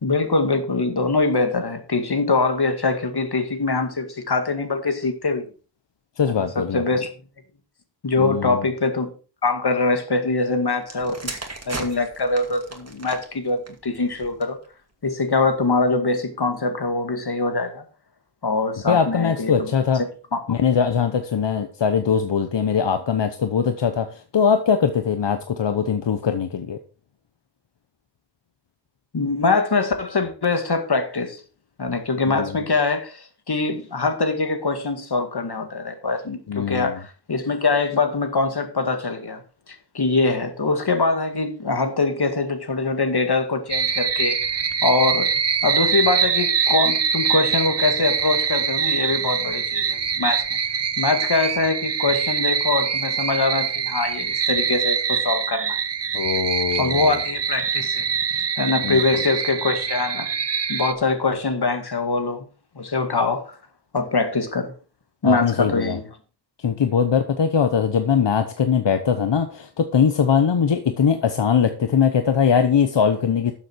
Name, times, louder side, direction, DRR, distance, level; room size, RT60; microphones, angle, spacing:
voice 1, 0.0-5.5 6.3-7.1 8.0-9.1 9.4-11.3 11.7-14.6 15.0-17.8 18.4-20.4 29.1-31.4 31.8-39.4 39.7-44.4 44.8-45.3 45.6-50.4 51.0-55.8 56.8-58.1 58.6-60.3 60.7-62.5 62.8-63.6 63.9-64.7 65.2-66.1, left 3 dB, 65° left, 7 dB, 2.1 m, -23 dB
voice 2, 6.2-6.8 8.2-8.7 18.9-20.0 20.5-26.8 32.3-32.6 36.5-37.0 56.1-57.2 58.8-59.0 65.2-66.0 66.6-73.5, left 7 dB, 85° left, 8 dB, 1.0 m, -21 dB
sound 1, 10.8-14.7 15.4-15.7, right 3 dB, 35° right, 2.4 m, -37 dB
sound 2, 43.7-60.9, right 6 dB, 80° right, 1.1 m, -24 dB
12.0 x 7.3 x 4.6 m, 0.36 s
wide cardioid pair, 65°, 42 cm